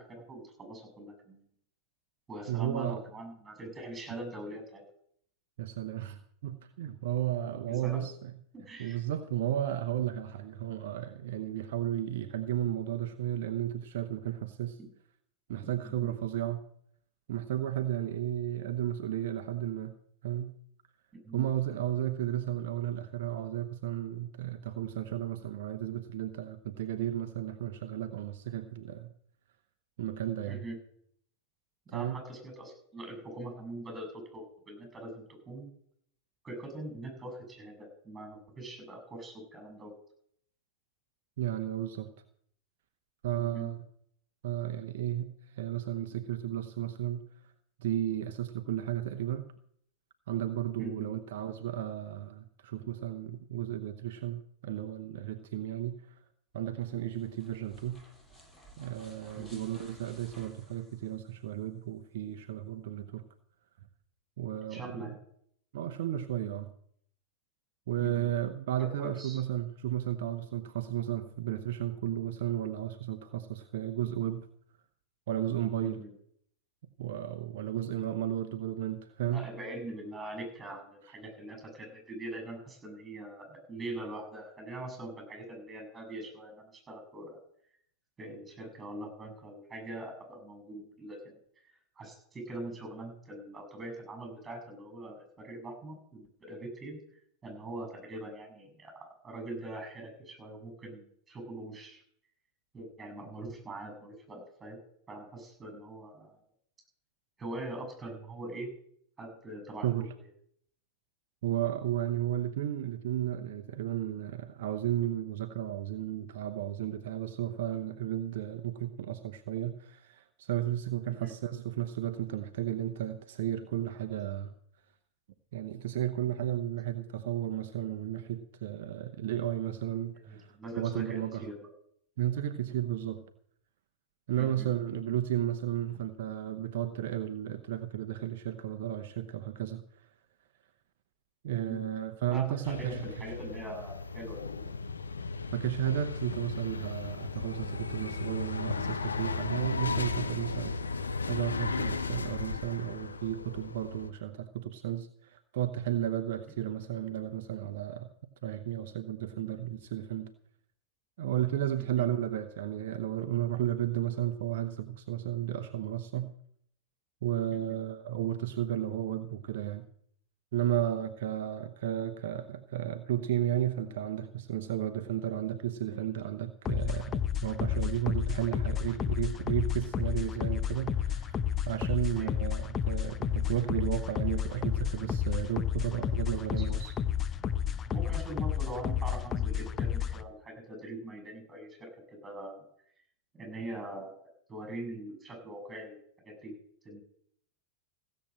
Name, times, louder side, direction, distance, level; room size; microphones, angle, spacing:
voice 1, 0.0-1.4 2.3-4.8 7.7-8.1 8.5-9.0 14.8-14.9 15.6-16.2 21.2-21.4 30.5-30.8 31.9-35.7 36.4-39.9 43.4-43.7 50.8-51.1 59.3-59.7 64.7-65.2 68.0-68.3 69.0-69.4 75.8-76.1 79.2-87.4 88.2-91.4 91.6-97.0 97.4-102.0 102.7-104.8 105.1-106.4 107.4-108.7 109.2-110.1 121.1-121.3 130.3-131.7 134.4-134.7 141.7-141.8 142.3-144.4 161.8-162.1 167.5-167.8 182.1-182.3 186.5-186.8 187.9-192.6 193.3-194.1 194.5-196.0 196.2-196.6 196.8-197.0, right 1 dB, 20° right, 7.3 m, -43 dB
voice 2, 2.5-3.0 5.6-8.3 8.8-14.8 15.5-16.6 17.3-20.0 20.2-20.5 21.3-29.1 30.0-30.6 31.9-32.2 41.4-42.1 43.2-43.8 44.4-47.3 47.8-49.5 50.3-56.2 56.5-58.0 58.8-63.2 64.4-65.2 65.7-66.7 67.9-74.5 75.3-76.0 77.0-79.5 109.8-110.1 111.4-124.5 125.5-131.5 132.2-133.3 134.3-140.1 141.4-143.4 145.5-158.1 158.4-160.3 161.2-166.3 167.2-169.9 170.5-187.0, right 12 dB, 65° right, 0.8 m, -33 dB
sound 1, 56.7-61.6, right 1 dB, 10° left, 7.0 m, -56 dB
sound 2, 142.6-154.1, left 4 dB, 90° left, 0.8 m, -35 dB
sound 3, 176.6-190.2, left 9 dB, 25° left, 0.7 m, -31 dB
16.0 x 7.8 x 7.4 m
hypercardioid pair, 95°, 0 cm